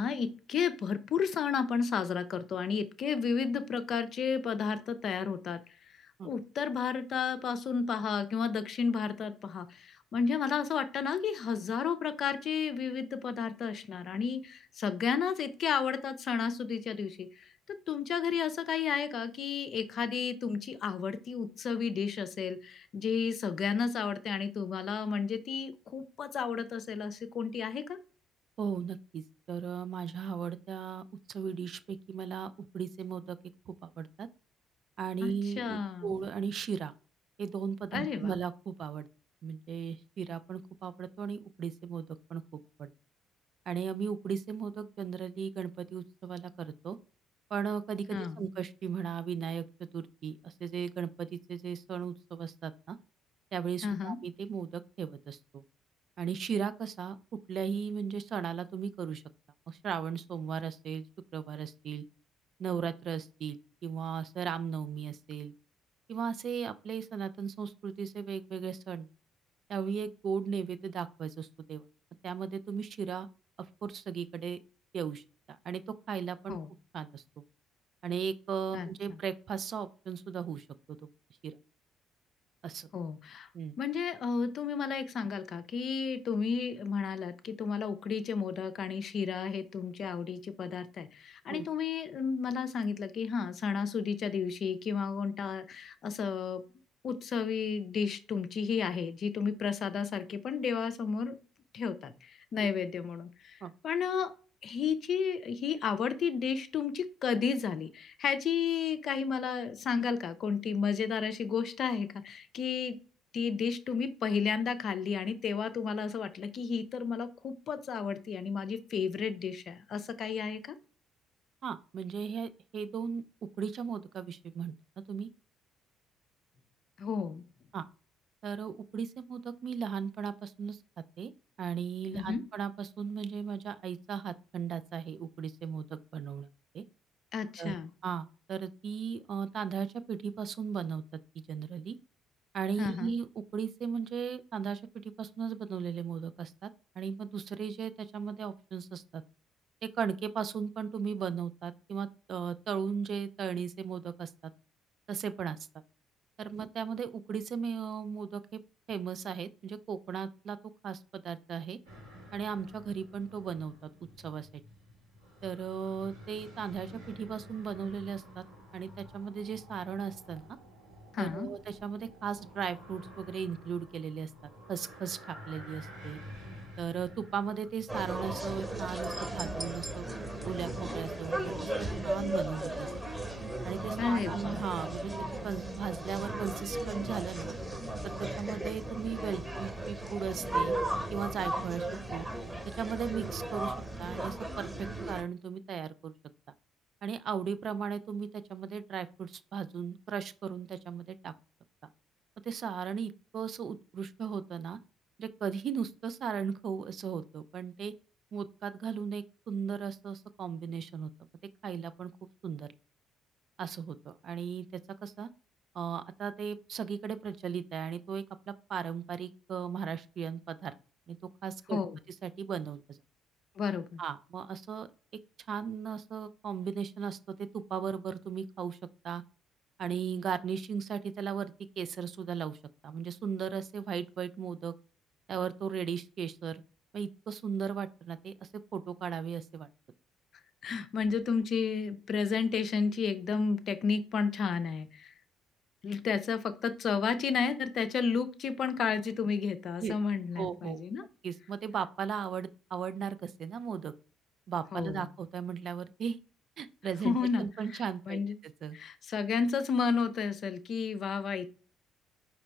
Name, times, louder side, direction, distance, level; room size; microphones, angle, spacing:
voice 1, 0.0-5.6 6.2-28.0 35.2-36.2 37.9-38.3 48.1-48.4 53.8-54.2 76.5-76.7 78.7-78.9 82.9-83.5 83.8-96.6 97.0-101.4 101.7-103.6 103.8-104.3 104.6-113.0 113.3-120.8 127.0-127.4 132.1-132.4 137.3-137.9 142.8-143.1 171.1-171.5 184.0-184.6 221.7-222.0 223.6-224.0 240.6-245.1 245.8-251.0 254.7-255.1 257.0-257.4 257.7-257.8 258.1-258.4 258.7-261.5, left 6 dB, 50° left, 0.4 m, -32 dB
voice 2, 28.6-31.0 31.3-33.4 33.7-34.3 35.0-36.9 37.4-39.1 39.4-42.9 43.7-47.0 47.5-49.6 49.9-53.0 53.5-55.6 56.2-57.2 57.5-59.2 59.7-61.1 61.3-62.0 62.6-65.5 66.1-69.1 69.7-71.8 72.2-73.3 73.8-74.6 74.9-75.2 75.5-75.8 76.1-76.6 76.9-77.4 78.0-80.7 81.0-81.1 81.4-81.6 82.6-82.9 83.5-83.8 91.5-91.6 102.6-102.7 103.6-103.7 121.6-123.2 123.6-124.7 125.1-125.3 127.7-127.9 128.4-130.8 131.2-131.3 131.6-136.5 136.7-136.8 137.6-137.8 138.0-141.0 141.4-142.0 142.5-146.7 147.0-149.2 149.8-154.3 155.1-155.6 156.4-158.6 158.9-160.6 160.8-161.8 162.3-163.9 164.2-164.6 165.4-168.4 168.7-170.5 171.2-174.3 174.7-176.2 176.8-180.1 180.4-182.9 183.6-185.1 185.4-187.5 188.0-190.7 191.1-192.3 192.7-196.1 197.0-201.3 202.5-204.8 205.2-207.9 208.3-211.1 211.6-212.1 212.4-212.7 213.6-214.7 215.0-215.3 215.7-220.8 221.1-221.2 221.4-221.8 222.2-223.0 224.0-224.9 225.5-228.8 229.0-229.2 229.8-232.6 232.8-234.7 235.3-236.6 236.9-239.7 249.8-249.9 250.4-250.8 251.2-253.9 254.5-256.2 256.6-258.8, right 7 dB, 50° right, 0.3 m, -37 dB
sound 1, 161.8-181.6, equal, 90° right, 1.7 m, -51 dB
sound 2, 177.9-195.2, right 1 dB, 10° right, 1.0 m, -36 dB
5.0 x 3.0 x 3.2 m
figure-of-eight pair, 45°, 0 cm